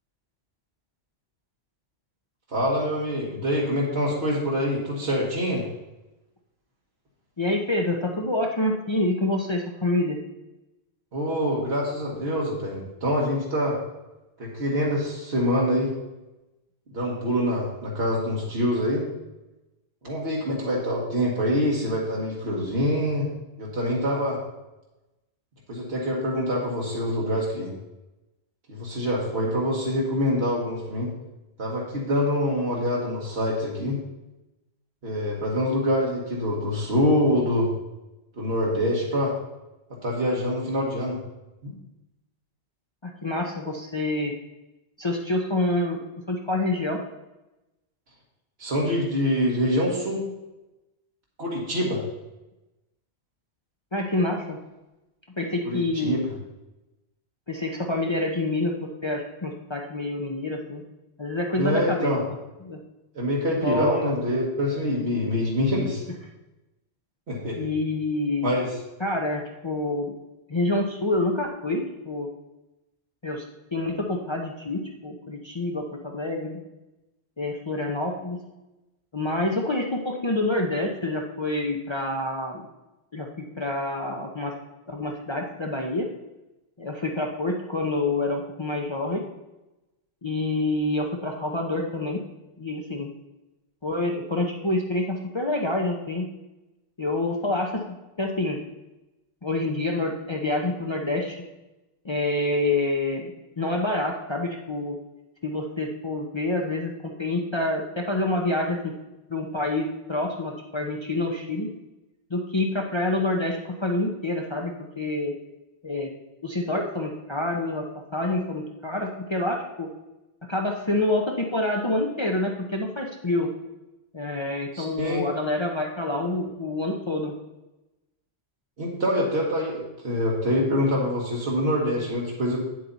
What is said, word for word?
Fala, meu amigo. E daí, como é que estão as coisas por aí? Tudo certinho? E aí, Pedro, tá tudo ótimo aqui. E com você, sua família? Ô, graças a Deus, até. Então a gente tá, tá querendo essa semana aí dar um pulo na, na casa de uns tios aí. Vamos ver como é que vai estar o tempo aí, se vai estar meio friozinho. Eu também tava. Depois eu até quero perguntar pra você os lugares que, que você já foi, pra você recomendar alguns pra mim. Tava aqui dando uma olhada nos sites aqui, é, para ver uns lugares aqui do, do sul ou do, do Nordeste pra estar viajando no final de ano. Ah, que massa, você... Seus tios são, são de qual região? São de, de, de região sul, Curitiba. Ah, que massa. Eu pensei que... Curitiba. Pensei que sua família era de Minas, porque acho que tem um sotaque meio mineiro, assim. Às vezes é coisa da minha É, cabeça. então, é meio caipirão, Só... né? Daí parece meio, meio, meio de Minas. E... Mas, Cara, tipo... Região Sul eu nunca fui, tipo... Eu tenho muita vontade de ir, tipo, Curitiba, Porto Alegre, eh, Florianópolis. Mas eu conheço um pouquinho do Nordeste. Eu já fui pra já fui para algumas algumas cidades da Bahia. Eu fui para Porto quando eu era um pouco mais jovem e eu fui para Salvador também. E assim, foi, foram tipo experiências super legais assim. Eu só acho assim, que assim, hoje em dia nor é, viagem pro Nordeste é, não é barato, sabe? Tipo, se você for ver, às vezes compensa até fazer uma viagem assim para um país próximo, tipo Argentina ou Chile, do que ir pra praia no Nordeste com a família inteira, sabe? Porque é, os resorts são muito caros, as passagens são muito caras, porque lá, tipo, acaba sendo alta temporada o ano inteiro, né? Porque não faz frio. É, então a sim. galera vai pra lá o, o ano todo. Então, eu até, tá, eu até ia perguntar para você sobre o Nordeste mesmo. Depois eu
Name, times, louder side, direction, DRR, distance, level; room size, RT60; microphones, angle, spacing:
voice 1, 2.5-5.6 11.1-13.8 14.4-15.9 16.9-19.0 20.0-23.3 23.6-24.4 25.7-27.7 28.7-31.1 31.6-34.0 35.0-37.7 38.4-39.4 40.0-41.2 41.6-41.7 48.6-50.2 51.4-52.0 55.7-56.3 61.6-62.2 63.2-66.0 67.3-67.7 68.4-68.8 124.7-125.2 128.8-132.6, equal, 75° right, -4 dB, 1.7 m, -25 dB
voice 2, 7.4-10.2 43.0-44.3 45.0-47.0 53.9-54.6 55.4-56.2 57.5-60.8 61.2-62.1 62.6-62.8 63.6-64.1 67.6-68.4 69.0-70.1 70.5-72.3 73.2-73.4 73.7-76.6 77.4-78.4 79.1-82.6 83.1-84.5 84.9-86.1 86.8-89.2 90.2-92.2 92.6-93.1 93.8-96.3 97.0-97.8 98.2-98.6 99.4-101.4 102.0-105.0 105.4-108.9 109.3-111.7 112.3-115.3 115.8-116.1 116.4-117.8 118.1-119.9 120.5-123.5 124.1-127.3, left 2 dB, 30° left, 0 dB, 0.8 m, -27 dB
8.4 x 7.7 x 4.0 m, 0.99 s
omnidirectional pair, 1.1 m